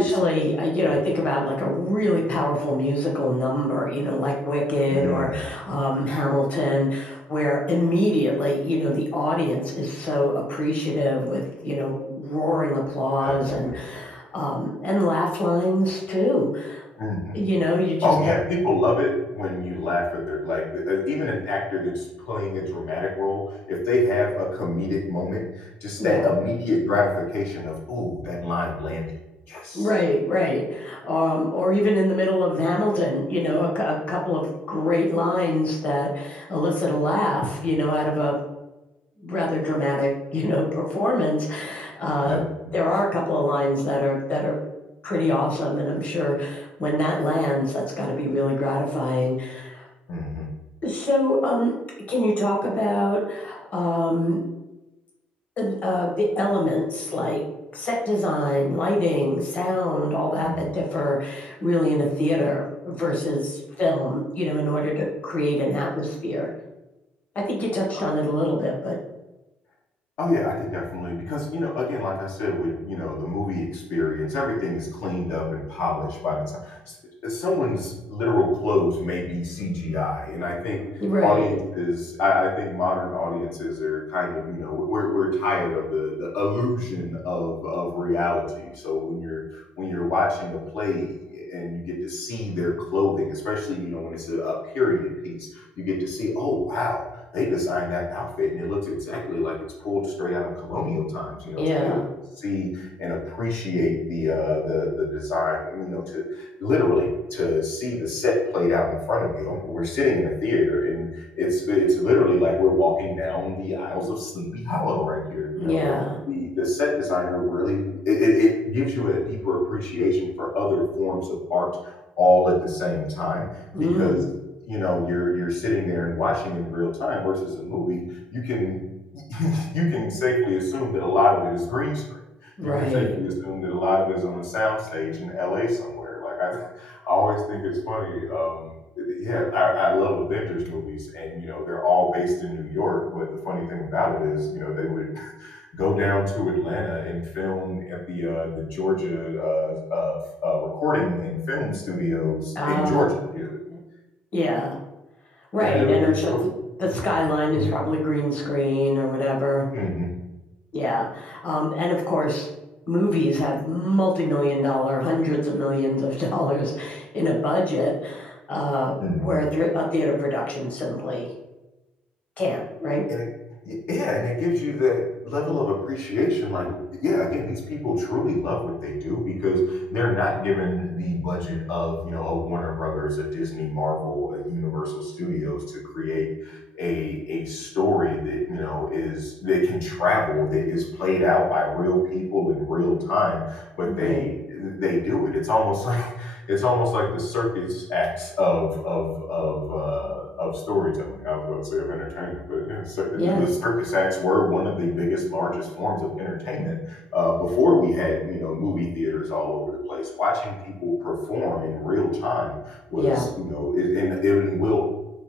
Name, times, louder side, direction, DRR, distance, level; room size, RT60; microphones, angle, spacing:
voice 1, 0.0-16.9 17.3-18.3 26.0-26.3 29.7-38.4 39.2-42.4 42.7-44.6 45.0-49.9 50.8-51.7 52.1-54.4 55.6-57.4 57.7-66.5 67.3-69.0 80.7-81.5 101.6-102.0 115.6-116.2 123.7-124.2 132.6-133.2 152.5-153.0 153.7-153.8 154.3-154.7 155.5-156.5 156.8-159.8 160.7-162.5 162.9-171.3 172.4-173.1 193.8-194.3 203.2-203.4 212.9-213.3, left 1 dB, 45° left, -2 dB, 0.9 m, -24 dB
voice 2, 4.9-5.4 13.2-13.7 17.0-17.3 18.0-29.0 29.5-29.9 42.2-42.4 50.1-50.5 60.4-60.7 67.9-68.1 70.2-77.0 77.2-99.6 99.8-102.0 102.4-115.9 116.3-124.2 124.7-128.8 129.1-153.6 155.6-156.4 157.6-157.7 159.7-160.1 169.0-169.4 173.1-173.2 173.7-214.9, left 2 dB, 75° left, -3 dB, 0.7 m, -25 dB
3.4 x 3.0 x 2.9 m, 1.0 s
cardioid pair, 150°, 4 cm